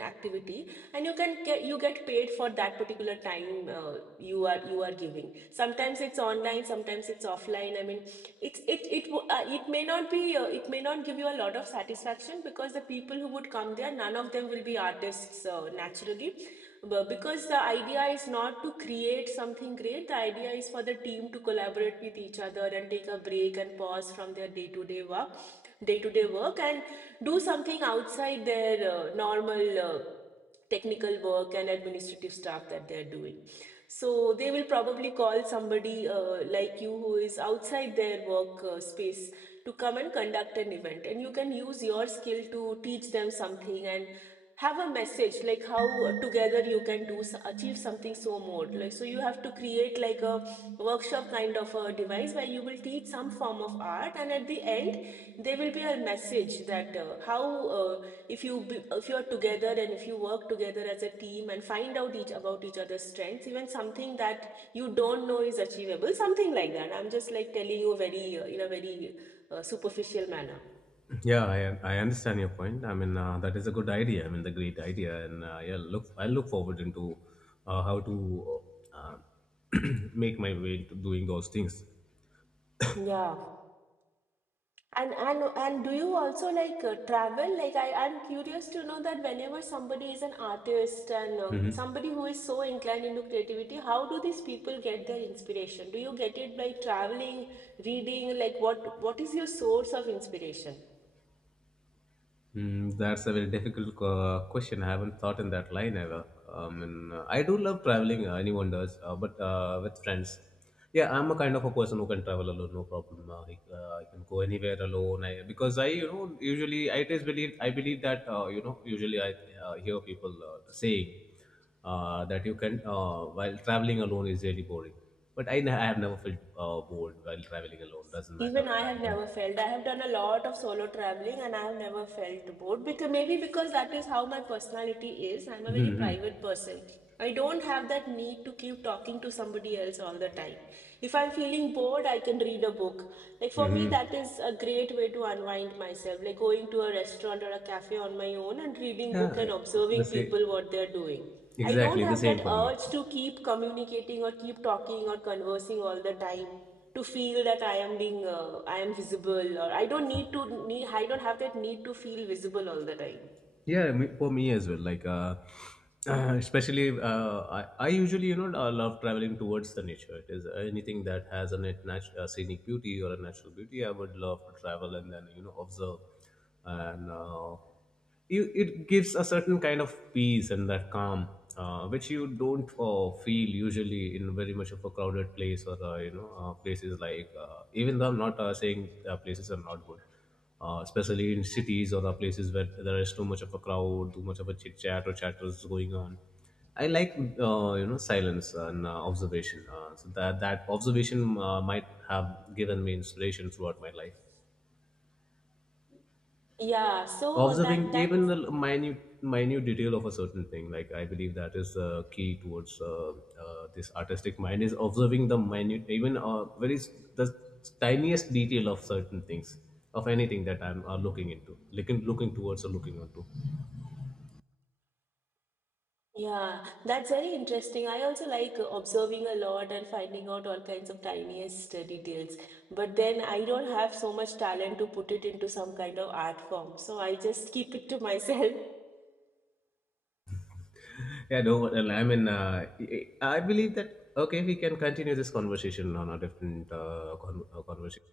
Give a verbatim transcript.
activity, and you can get you get paid for that particular time uh, you are you are giving. Sometimes it's online, sometimes it's offline. I mean, it's it it wo- uh, it may not be uh, it may not give you a lot of satisfaction, because the people who would come there, none of them will be artists uh, naturally. But because the idea is not to create something great, the idea is for the team to collaborate with each other and take a break and pause from their day-to-day work, day-to-day work, and do something outside their uh, normal uh, technical work and administrative stuff that they're doing. So they will probably call somebody uh, like you who is outside their work uh, space to come and conduct an event, and you can use your skill to teach them something and have a message, like how uh, together you can do s- achieve something so more. Like, so you have to create like a workshop kind of a device where you will teach some form of art, and at the end there will be a message that uh, how uh, if you be, if you are together and if you work together as a team and find out each about each other's strengths, even something that you don't know is achievable, something like that. I'm just like telling you very uh, in a very uh, superficial manner. Yeah, I, I understand your point. I mean, uh, that is a good idea. I mean, the great idea, and uh, yeah, look, I look forward into uh, how to uh, make my way to doing those things. Yeah. And and and do you also like uh, travel? Like I I'm curious to know that whenever somebody is an artist and uh, Mhm. somebody who is so inclined into creativity, how do these people get their inspiration? Do you get it by traveling, reading? Like what what is your source of inspiration? Mm, that's a very difficult uh, question. I haven't thought in that line ever. Um, and uh, I do love traveling. Uh, anyone does, uh, but uh, with friends. Yeah, I'm a kind of a person who can travel alone, no problem. Uh, I, uh, I can go anywhere alone. I, because I, you know, usually I just believe. I believe that uh, you know, usually I uh, hear people uh, saying uh, that you can uh, while traveling alone is really boring. But I, n- I have never felt uh, bored while traveling alone. Doesn't matter Even I where I have am. never felt. I have done a lot of solo traveling and I have never felt bored, because maybe because that is how my personality is. I'm a very private person. I don't have that need to keep talking to somebody else all the time. If I'm feeling bored, I can read a book. Like for me, that is a great way to unwind myself. Like going to a restaurant or a cafe on my own and reading book Yeah, and the observing same. people what they're doing. I don't Exactly the have same that for me. urge to keep communicating or keep talking or conversing all the time to feel that I am being uh, I am visible, or I don't need to need I don't have that need to feel visible all the time. Yeah, me- for me as well. Like, uh, especially, uh, I, I usually, you know, uh, love traveling towards the nature. It is anything that has a nat- nat- uh, scenic beauty or a natural beauty. I would love to travel and then, you know, observe. And uh, you, it gives a certain kind of peace and that calm, uh, which you don't uh, feel usually in very much of a crowded place or, uh, you know, uh, places like, uh, even though I'm not uh, saying uh, places are not good, uh, especially in cities or the places where there is too much of a crowd, too much of a chit chat or chatters going on. I like uh, you know silence and uh, observation. Uh, so that that observation uh, might have given me inspiration throughout my life. Yeah, so that Observing that even the minute minute detail of a certain thing, like I believe that is the key towards uh, uh, this artistic mind is observing the minute, even uh, very s- the tiniest detail of certain things, of anything that I'm uh, looking into, looking looking towards or looking onto. Yeah, that's very interesting. I also like uh, observing a lot and finding out all kinds of tiniest uh, details. But then I don't have so much talent to put it into some kind of art form. So I just keep it to myself. Yeah, no, well, I mean, uh, I believe that okay, we can continue this conversation on a different uh, con- uh, conversation.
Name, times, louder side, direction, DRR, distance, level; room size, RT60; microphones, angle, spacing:
voice 1, 0.0-30.0 30.7-70.6 82.9-83.5 84.9-100.8 128.4-151.2 151.6-156.5 156.9-163.3 206.6-208.1 226.1-238.6, right 4 dB, 45° right, 7 dB, 2.9 m, -33 dB
sound 1, 45.8-57.4, right 14 dB, 85° right, 1.0 m, -43 dB
voice 2, 71.1-77.2 77.7-78.6 78.9-79.2 79.7-81.8 82.8-83.0 91.5-91.8 102.5-110.4 110.9-121.1 121.8-124.9 125.4-129.2 135.7-136.2 143.6-143.9 149.1-150.3 151.6-152.7 163.7-176.0 176.6-177.6 178.3-181.3 181.6-190.0 190.6-196.2 196.8-204.1 207.3-216.9 217.2-217.4 217.8-219.6 219.9-224.1 240.3-240.4 240.8-248.0, left 1 dB, 15° left, 14 dB, 0.8 m, -32 dB
26.5 x 23.5 x 6.0 m, 1.3 s
hypercardioid pair, 50°, 6 cm